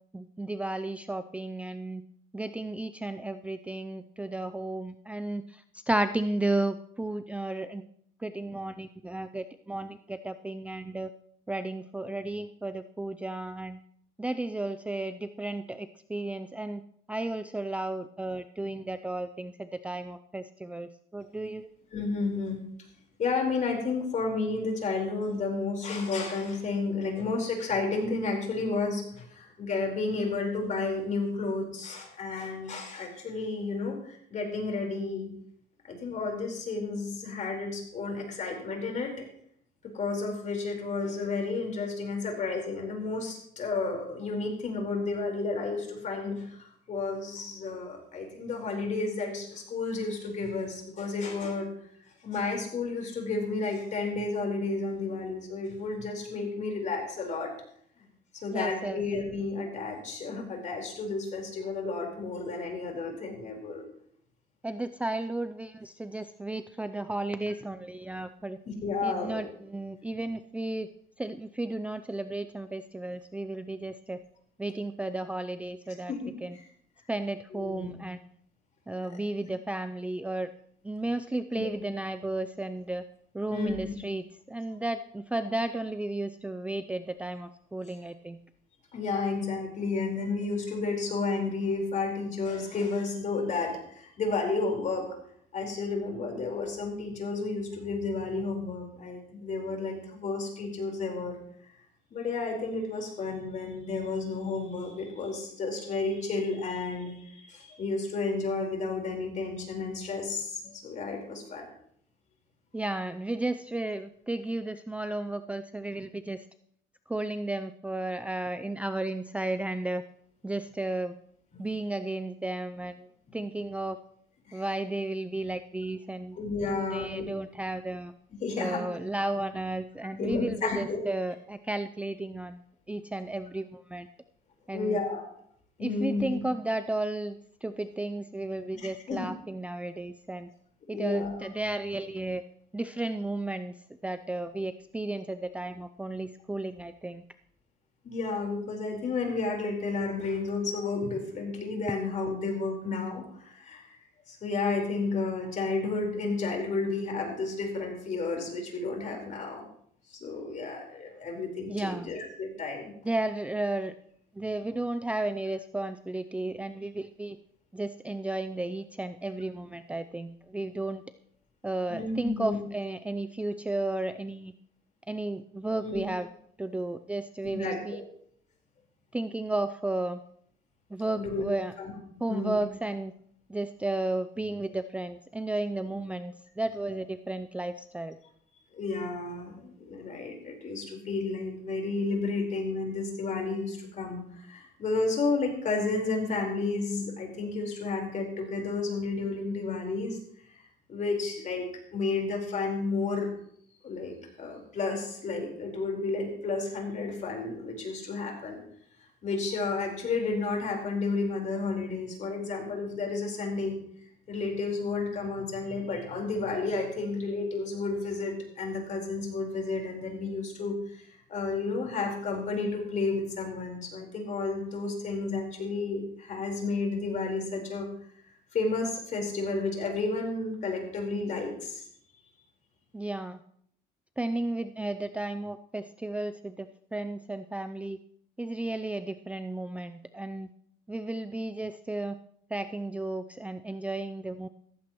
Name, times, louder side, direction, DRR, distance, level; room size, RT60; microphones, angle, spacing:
voice 1, 0.1-2.0 2.3-7.9 8.2-11.1 11.5-13.8 14.2-16.8 17.1-21.7 58.5-59.0 64.6-68.6 69.0-70.9 71.2-74.2 74.6-76.1 76.4-76.6 77.1-78.2 78.9-80.5 80.8-83.0 83.3-88.4 112.7-116.5 117.1-120.0 120.4-121.2 121.6-124.0 124.5-126.4 126.7-128.1 128.6-132.6 132.9-134.1 134.7-135.0 135.8-140.5 140.9-142.4 142.7-143.8 144.0-147.2 161.7-162.1 163.1-164.0 164.3-167.4 167.7-171.0 171.6-174.5 175.1-176.3 176.6-178.0 179.1-180.2 180.9-181.7 182.2-183.1 183.5-188.2 232.9-233.4 234.2-238.0 238.4-240.5 240.9-242.2 242.5-244.5, right 2 dB, 10° right, 10 dB, 0.4 m, -33 dB
voice 2, 21.9-22.6 23.2-35.3 35.8-39.3 39.8-51.7 52.2-57.5 58.0-58.1 58.4-63.8 68.7-69.5 76.1-76.6 77.5-77.9 79.0-79.2 81.5-81.8 83.5-83.8 88.9-95.1 95.5-101.4 102.1-111.7 124.5-124.6 126.4-127.3 128.4-128.8 130.2-131.0 134.7-135.3 135.8-136.2 139.1-139.2 140.9-141.4 148.0-154.0 154.3-159.6 160.1-162.9 171.9-172.6 175.7-176.1 177.5-178.0 181.1-181.5 181.8-182.6 188.7-200.2 200.5-200.6 200.9-203.3 203.8-208.6 209.2-213.8 214.3-221.0 221.3-227.9 228.5-231.8, left 3 dB, 45° left, 1 dB, 4.3 m, -32 dB
15.5 x 14.5 x 3.0 m, 0.66 s
cardioid pair, 110°, 17 cm